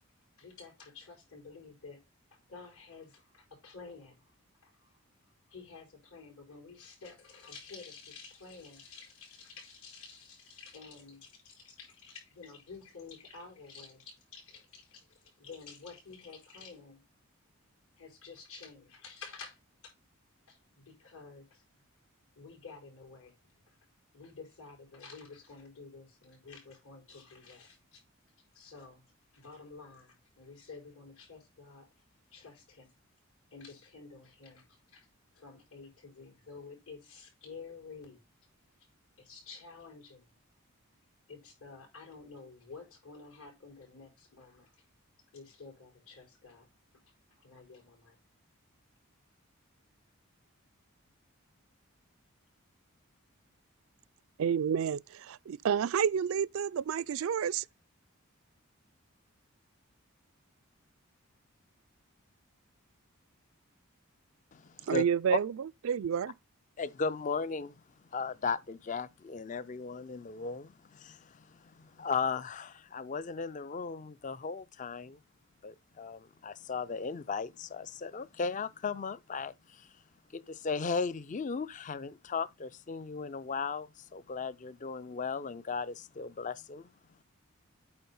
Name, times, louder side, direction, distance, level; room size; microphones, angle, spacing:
voice 1, 0.4-2.0 2.5-4.3 4.6-4.9 5.5-17.0 18.0-19.6 19.8-19.9 20.5-21.6 22.3-23.8 24.1-28.0 28.5-29.0 29.3-31.9 32.3-32.9 33.5-34.7 34.9-35.1 35.3-38.2 38.8-38.9 39.2-40.3 41.3-44.8 45.3-46.7 47.4-48.2, left 4 dB, 80° left, 4.5 m, -51 dB
voice 2, 54.4-57.6 64.9-66.3, right 7 dB, 70° right, 0.3 m, -30 dB
voice 3, 64.5-65.0 65.3-65.4 66.8-67.7 68.1-71.5 71.7-75.2 75.6-79.9 80.3-86.9, left 5 dB, 35° left, 0.4 m, -36 dB
8.7 x 3.7 x 5.4 m
head